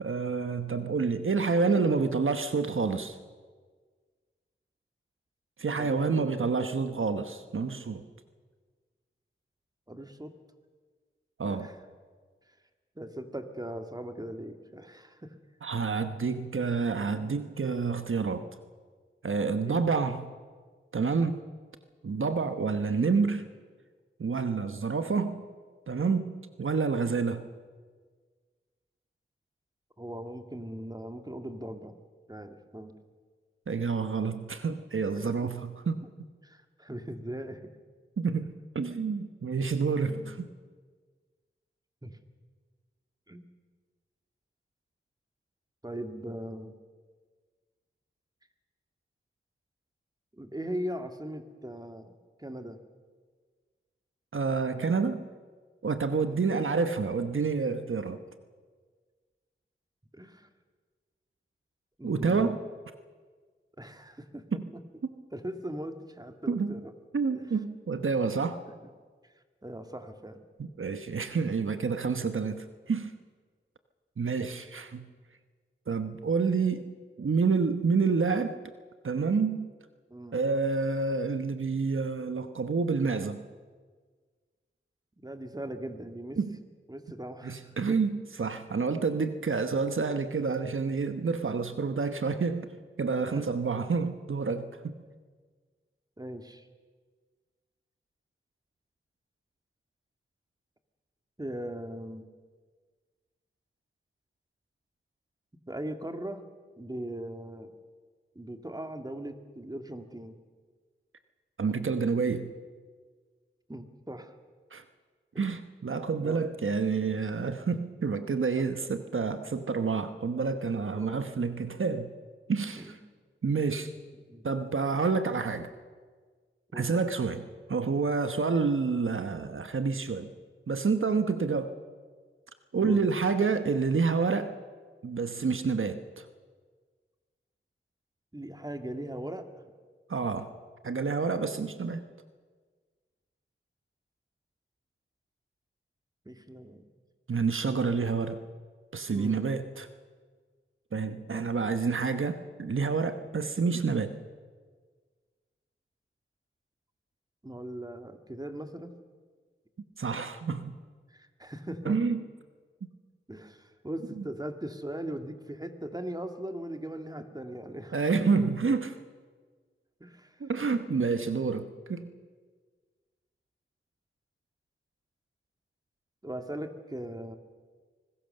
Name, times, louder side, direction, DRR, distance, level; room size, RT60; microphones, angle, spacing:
voice 1, 0.0-3.2 5.6-8.0 11.4-11.7 15.6-18.5 19.2-20.3 20.9-21.4 22.0-23.4 24.2-25.4 25.9-27.5 33.7-36.0 38.2-40.5 54.3-55.2 55.8-58.2 62.0-62.6 64.5-64.7 66.5-66.8 67.1-68.6 70.6-73.1 74.2-75.1 75.9-76.9 77.2-78.6 79.0-79.7 80.3-83.4 86.4-86.6 87.4-92.7 93.0-94.9 111.6-112.5 114.7-114.8 115.4-122.1 122.5-123.0 123.4-123.9 124.4-125.7 126.7-130.3 130.7-131.7 132.7-134.5 135.0-136.3 140.1-140.5 140.8-142.0 147.3-148.4 148.9-149.9 150.9-154.1 160.0-160.7 161.8-162.2 164.2-164.3 167.9-168.9 170.4-172.1, right 4 dB, 75° right, 9 dB, 1.1 m, -28 dB
voice 2, 5.8-6.3 9.9-10.3 11.4-11.8 13.0-15.3 19.5-20.1 30.0-32.0 32.3-32.9 35.1-35.5 36.0-36.1 36.4-37.6 40.1-40.4 42.0-42.2 43.3-43.5 45.8-46.8 50.3-52.1 52.4-52.8 56.2-56.5 60.1-60.5 62.0-62.5 63.8-64.8 65.3-66.9 67.3-67.4 69.6-70.4 80.1-80.4 85.2-86.4 86.9-88.0 93.2-93.4 96.2-96.7 101.4-102.3 105.7-106.4 106.8-107.7 108.4-110.3 113.7-114.3 115.3-115.5 116.1-116.5 118.5-118.9 120.9-121.3 122.8-123.0 124.3-124.4 126.7-127.0 131.4-131.6 132.7-133.1 138.3-139.6 146.3-146.8 149.1-149.4 151.3-151.4 157.4-158.9 161.1-162.0 163.3-168.0 170.0-170.4 176.2-177.3, right 1 dB, 20° right, 7 dB, 2.1 m, -40 dB
25.0 x 20.5 x 6.7 m, 1.5 s
wide cardioid pair, 50°, 21 cm